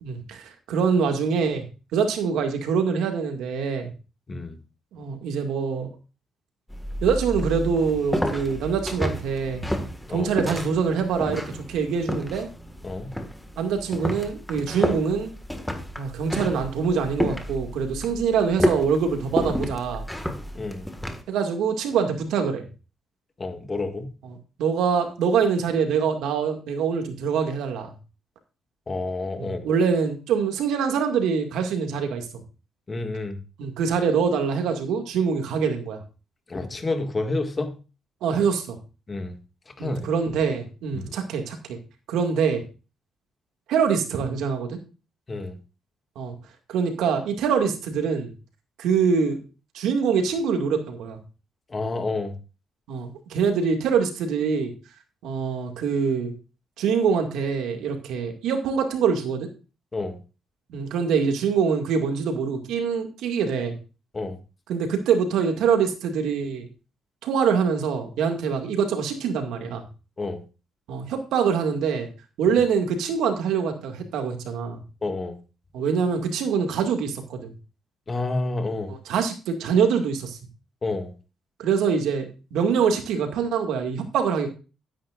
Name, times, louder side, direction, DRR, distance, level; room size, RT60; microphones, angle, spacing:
voice 1, 0.0-1.7 1.9-3.9 4.9-5.9 7.0-9.6 10.1-12.5 13.6-15.3 16.0-20.1 21.3-22.6 24.2-27.9 29.4-32.3 33.6-36.0 38.2-38.8 39.8-41.8 42.1-42.6 43.7-44.8 46.2-46.3 46.7-48.3 48.8-49.4 49.7-51.2 52.9-54.7 55.2-56.3 56.8-59.5 60.7-63.8 64.7-66.7 67.2-69.8 70.9-72.1 72.4-74.8 75.7-77.5 78.9-80.4 81.6-84.5, right 6 dB, 85° right, 5 dB, 2.0 m, -24 dB
Walking On A Wooden Floor, 6.7-21.2, equal, 5° left, 1.7 m, -30 dB
voice 2, 20.6-20.9 23.4-24.1 28.9-29.7 32.9-33.4 36.5-37.7 39.1-39.4 39.8-40.0 41.0-41.1 45.3-45.6 51.7-52.3 59.9-60.2 64.1-64.4 70.2-70.4 75.0-75.3 78.1-78.9 80.8-81.1, left 2 dB, 30° left, 5 dB, 1.9 m, -29 dB
12.0 x 10.0 x 2.5 m, 0.32 s
cardioid pair, 90°, 0 cm